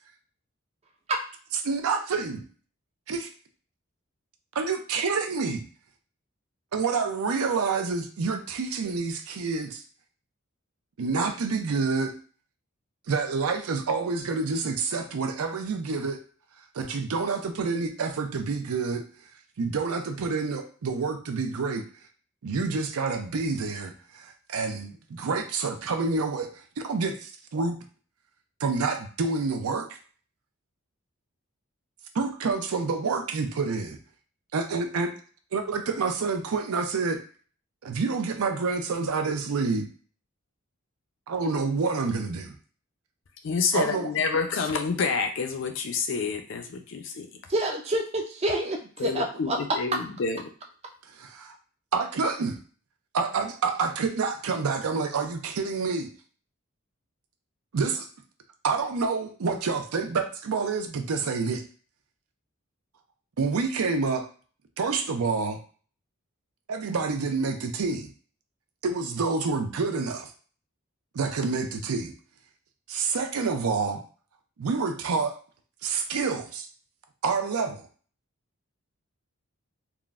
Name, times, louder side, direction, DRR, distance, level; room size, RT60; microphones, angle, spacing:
voice 1, 1.6-2.4 3.1-3.3 4.5-5.6 6.7-9.8 11.0-12.1 13.1-16.2 16.7-19.0 19.6-21.8 22.4-27.8 28.6-30.0 32.1-34.0 34.5-35.1 35.5-37.2 37.8-39.9 41.3-42.5 43.7-44.1 51.2-51.6 51.9-52.6 53.1-56.1 57.7-58.1 58.6-61.6 63.4-64.3 64.8-65.6 66.7-68.1 68.8-70.3 71.1-72.1 72.9-74.0 74.6-75.4 75.8-76.7 77.2-77.8, right 4 dB, 85° right, 5 dB, 0.5 m, -28 dB
voice 2, 43.4-47.3 49.0-50.4, left 5 dB, 60° left, 6 dB, 0.4 m, -28 dB
voice 3, 47.5-49.6, right 1 dB, 30° right, 2 dB, 0.4 m, -28 dB
3.7 x 2.0 x 2.4 m, 0.41 s
head